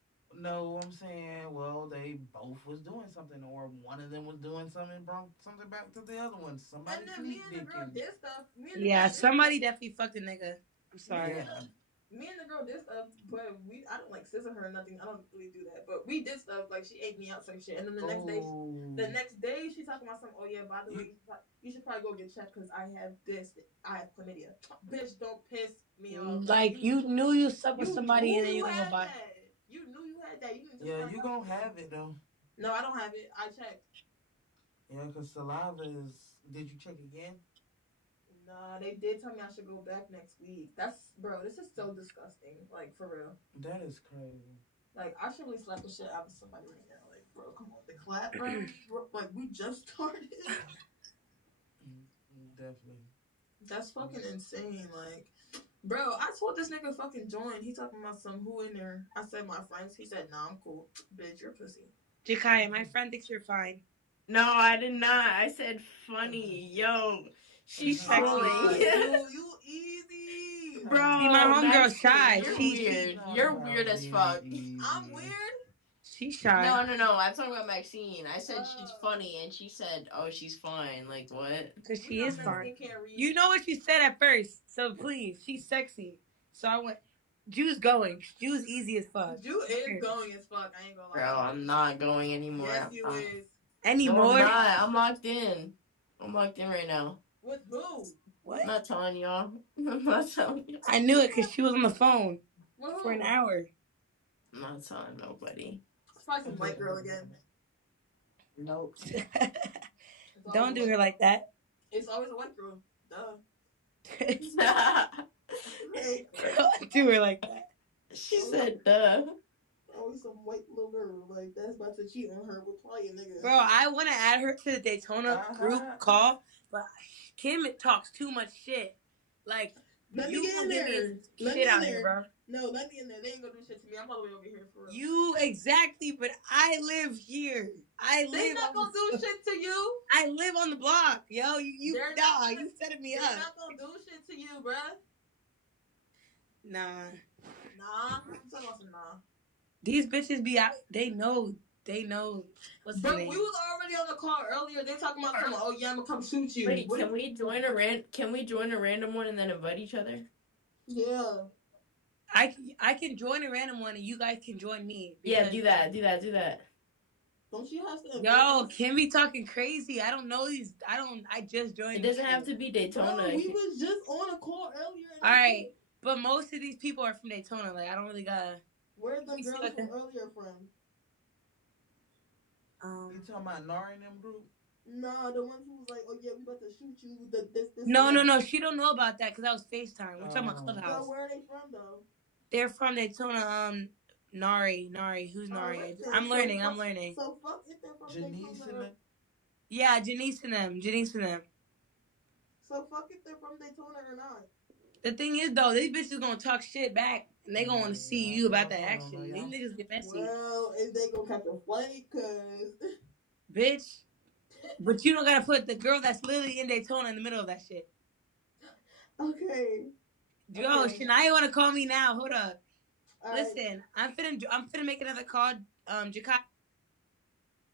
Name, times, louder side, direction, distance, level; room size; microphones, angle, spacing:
voice 1, 0.3-8.0 11.2-11.6 18.0-19.1 20.9-21.1 30.8-32.2 34.9-37.4 43.5-44.6 51.8-52.0 52.3-53.1 54.0-54.2 62.6-62.8 66.2-66.6 67.8-68.1 70.8-71.2 72.4-75.3 82.2-82.6 88.7-88.8 106.4-107.2 125.3-126.0 183.1-184.4 190.2-190.8 198.1-198.9 207.5-210.0 214.5-214.7, left 1 dB, 55° left, 1.3 m, -42 dB
voice 2, 6.9-9.5 11.1-11.6 12.1-18.4 19.0-21.4 21.6-23.5 23.8-25.7 26.0-26.9 27.7-29.4 29.7-31.3 32.6-33.7 38.3-43.3 44.9-50.8 53.6-55.2 55.5-60.8 61.2-61.9 68.0-70.9 74.8-75.6 78.5-79.1 82.0-83.3 89.3-91.7 92.6-93.4 97.4-98.1 101.1-101.5 102.0-102.1 102.8-103.3 106.3-107.3 110.4-111.1 111.9-112.8 113.1-113.4 115.8-116.2 118.3-118.6 119.9-123.5 130.1-132.1 132.5-135.0 138.3-140.0 141.8-142.6 143.1-145.0 147.7-148.2 148.5-149.2 152.6-157.1 160.9-161.5 167.5-168.6 172.8-175.6 179.0-180.7 184.9-188.3 190.9-192.0 195.5-196.7 197.2-198.9 202.7-204.4 210.0-213.0 214.5-214.8 218.6-219.9 220.5-221.0 223.2-223.6, equal, 40° left, 1.0 m, -38 dB
voice 3, 8.7-10.6 10.9-11.4 26.1-29.1 47.9-48.0 48.5-48.7 50.5-50.8 62.3-63.8 67.7-68.8 71.2-73.0 76.1-76.8 81.9-82.7 83.2-84.5 84.8-86.1 86.6-86.9 87.5-89.4 89.9-90.0 93.8-94.6 98.5-98.7 100.8-102.4 103.0-103.6 109.0-109.7 110.1-110.2 110.5-111.4 114.0-114.4 115.9-116.1 116.4-117.7 123.4-125.8 126.1-126.3 126.7-128.9 129.5-129.7 130.3-130.4 130.7-131.0 131.6-132.2 134.9-138.7 139.1-139.2 140.1-143.4 146.6-147.7 149.8-151.6 151.9-152.4 152.9-153.3 162.3-165.6 168.2-172.4 175.2-175.7 176.0-178.6 179.8-179.9 182.8-183.2 187.9-191.0 192.5-193.9 194.3-197.1 199.7-201.4 205.0-210.3 213.5-214.0 214.8-217.8 220.5-222.5 223.3-226.4, right 6 dB, 40° right, 0.3 m, -29 dB
voice 4, 64.3-67.3 67.7-69.1 70.3-70.4 70.8-74.6 76.6-78.7 79.0-81.7 91.1-93.2 94.0-95.7 96.2-97.2 98.6-100.8 104.5-105.8 108.6-108.9 114.4-115.2 115.5-115.9 116.4-116.5 116.9-117.0 118.1-119.3 155.3-155.5 156.7-160.2 165.2-166.5 171.9-173.4, left 3 dB, 75° left, 0.7 m, -29 dB
2.3 x 2.1 x 3.0 m
head